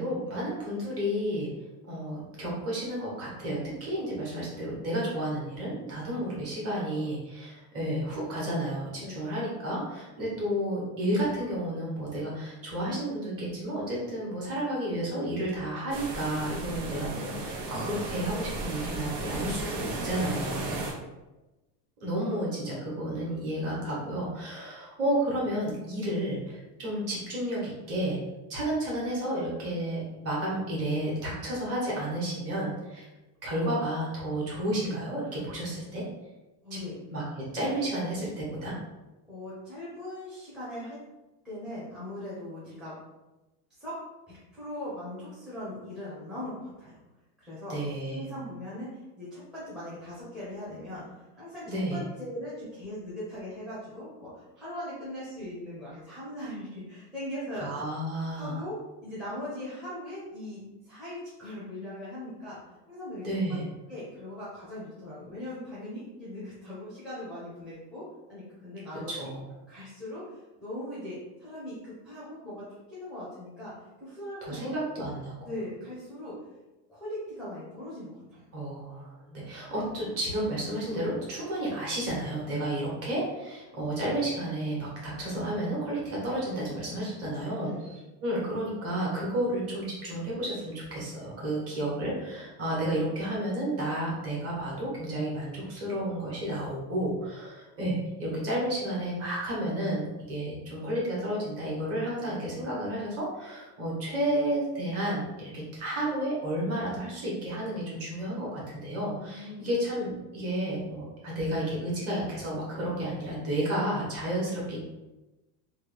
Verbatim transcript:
또 많은 분들이 어 겪으시는 것 같아요. 특히 인제 말씀하신 대로 내가 좋아하는 일은 나도 모르게 시간이 예 훅 가잖아요, 집중을 하니까. 근데 또 일 같은 경우는 뭐 내가 좋아하시는 분도 있겠지만 어쨌든 뭐 살아가기 위해서 일을 다 하니까 이거는 내가 뭐 그렇게 하고 싶은 일이나 이게 아닐 수도 있잖아요. 너무 진짜 그거는 이해가 가고요. 어 그러면 일을 좀 집중력 있게 차근차근 해서 이렇게 마감일에 닥쳐서 하지 않으시면 결과가 더 좋으신가요? 이렇게 보셨을 때? 집 예. 막 이렇게 짧은 시간에 했을 때보다? 어 짧은 시간에 할 때는 아무래도 제가 썩 백 프로 만족스러운 일은 안 나오는 것 같아요. 그래서 네. 항상 보면은 이제 첫 번째 만약에 다섯 개를 해야 되면 항상 첫 네. 번째를 좀 계속 느긋하게 해 가지고 뭐 하루 안에 끝낼 수 있는 걸 한 삼사 일 당겨서 아. 하고 이제 나머지 하루에 이 사 일치 거를 분량을 하니까 항상 그게 첫 번째 네. 게 결과가 가장 좋더라고요. 왜냐면 당연히 이제 느긋하고 시간도 많이 보냈고 하니까. 근데 나머지 그쵸. 갈수록 너무 이제 사람이 급하고 뭐가 쫓기는 것 같으니까 그 더 후다닥 생각도 안 나고. 네 갈수록 퀄리티가 많이 떨어지는 것 같아요. 어 네. 어 또 지금 말씀하신 대로 충분히 아시잖아요. 내가 이렇게 어 짧은 시간에 막 닥쳐서 하면은 퀄리티가 떨어진다 지금 말씀하셨잖아요. 네네. 음 그러니까 그거를 좀 집중을 해 보셨으면 좋겠어요. 그 기억을. '아 내가 이렇게 하면은 나 내가 봐도 굉장히 만족스러운 것이 나오고 예 이렇게 짧은 시간에 막 하면은 이게 좀 퀄리티가 떨어진다.' 이거를 항상 이렇게 생각을 하셔서 어 최대한 이렇게 하루에 얼마라도 할 수 있게 하는 게 좀 중요한 것 같은데요. 이게 음. 참 이게 뭐 아 내가 이게 의지가 약해서 막 그런 게 아니라 뇌가 자연스럽게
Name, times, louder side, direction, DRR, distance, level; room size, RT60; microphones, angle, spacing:
voice 1, 0.0-1.5 1.9-20.8 22.0-28.2 28.5-33.1 33.4-36.0 36.7-36.8 37.1-38.7 47.7-48.2 51.6-52.0 57.6-58.6 63.2-63.6 68.9-69.4 74.4-75.3 78.5-114.8, right 1 dB, 30° right, -6 dB, 1.2 m, -31 dB
voice 2, 9.0-9.3 20.5-20.9 36.6-37.0 39.3-41.0 41.4-43.0 43.8-44.0 44.3-46.9 47.4-47.8 48.1-51.0 51.4-57.8 58.4-62.6 62.9-63.2 63.5-63.6 63.9-69.3 69.7-73.7 74.0-74.6 75.4-76.4 76.9-78.4 87.6-87.9 91.7-92.2 109.2-109.7, left 1 dB, ahead, -10 dB, 0.5 m, -40 dB
sound 1, 15.9-20.9, right 2 dB, 85° right, 1.0 m, -35 dB
3.2 x 2.2 x 3.2 m, 1.1 s
cardioid pair, 165°, 47 cm